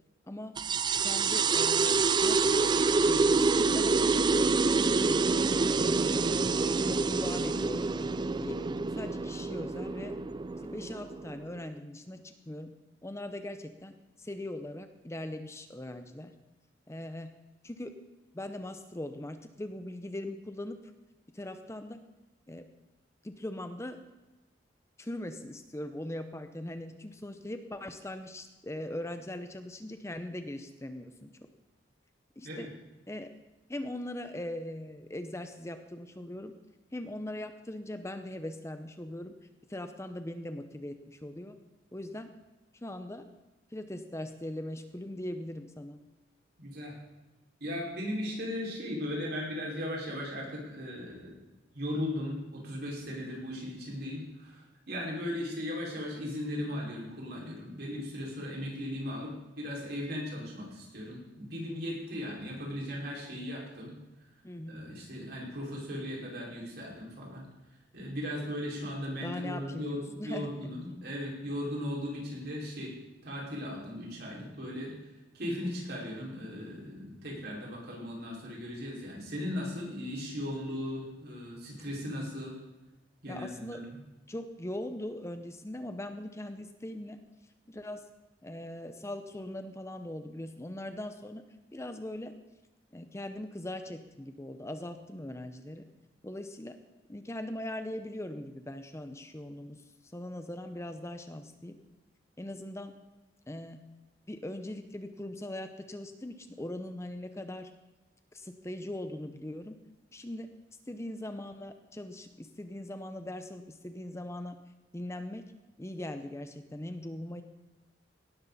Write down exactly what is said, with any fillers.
Ama kendi sadece kişiye özel ve beş altı tane öğrencinin dışına çıkmıyorum. Onlar da gerçekten seviye olarak ilerlemiş öğrenciler. Ee, çünkü ben de master oldum artık ve bu bilgilerimi kullanıp bir taraftan da e, diplomamda çürümesin istiyorum onu yaparken. Hani çünkü sonuçta hep başlangıç e, öğrencilerle çalışınca kendini de geliştiremiyorsun çok. İşte e, hem onlara e, egzersiz yaptırmış oluyorum, hem onlara yaptırınca ben de heveslenmiş oluyorum. Bir taraftan da beni de motive etmiş oluyor. O yüzden şu anda pilates dersleriyle meşgulüm diyebilirim sana. Güzel. Ya benim işte de şey böyle ben biraz yavaş yavaş artık e, yoruldum. otuz beş senedir bu işin içindeyim. Yani böyle işte yavaş yavaş izinlerimi alıyorum, kullanıyorum. Belli bir süre sonra emekliliğimi alıp biraz evden çalışmak istiyorum. Dilim yetti yani. Yapabileceğim her şeyi yaptım. Hı hı. Ee, işte hani profesörlüğe kadar yükseldim falan. Ee, biraz böyle şu anda Daha mental ne olarak yor- yapayım yorgunum. Evet, yorgun olduğum için de şey tatil aldım üç aylık. Böyle keyfini çıkarıyorum. Ee, tekrar da bakalım ondan sonra göreceğiz yani. Senin nasıl iş yoğunluğu, e, stresi nasıl Ya genel? aslında çok yoğundu öncesinde ama ben bunu kendi isteğimle biraz e, sağlık sorunlarım falan da oldu biliyorsun. Onlardan sonra biraz böyle e, kendimi kızar çektim gibi oldu. Azalttım öğrencileri. Dolayısıyla hani kendim ayarlayabiliyorum gibi ben şu an iş yoğunluğumuz. Sana nazaran biraz daha şanslıyım. En azından e, bir öncelikle bir kurumsal hayatta çalıştığım için oranın hani ne kadar kısıtlayıcı olduğunu biliyorum. Şimdi istediğin zamana çalışıp, istediğin zamana ders alıp, istediğin zamana dinlenmek iyi geldi gerçekten. Hem ruhuma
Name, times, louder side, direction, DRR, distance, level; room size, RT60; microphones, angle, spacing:
voice 1, 0.3-0.6 1.0-4.3 4.7-5.3 5.8-6.5 6.8-10.2 10.6-12.8 13.0-16.3 16.9-17.3 17.6-17.9 18.3-20.8 21.3-22.0 22.5-22.6 23.2-24.0 25.0-31.3 32.4-32.7 33.1-33.3 33.7-36.5 36.9-39.3 39.7-41.6 41.9-42.3 42.8-43.2 43.7-46.0 64.4-64.9 69.2-70.8 83.3-83.8 84.3-87.2 87.7-88.1 88.4-91.4 91.7-92.3 92.9-95.9 96.2-96.8 97.1-101.8 102.4-102.9 103.5-103.8 104.3-107.7 108.3-109.8 110.1-110.5 110.9-114.6 114.9-115.5 115.8-117.4, left 1 dB, 15° left, 8 dB, 0.7 m, -40 dB
sound 1, 0.6-11.6, right 4 dB, 25° right, 0.4 m, -27 dB
voice 2, 46.6-46.9 47.6-51.4 51.7-63.9 64.7-67.4 67.9-72.9 73.2-74.9 75.3-82.5 83.2-83.8, left 1 dB, 60° right, -3 dB, 5.2 m, -37 dB
17.5 x 12.5 x 4.2 m, 1.1 s
head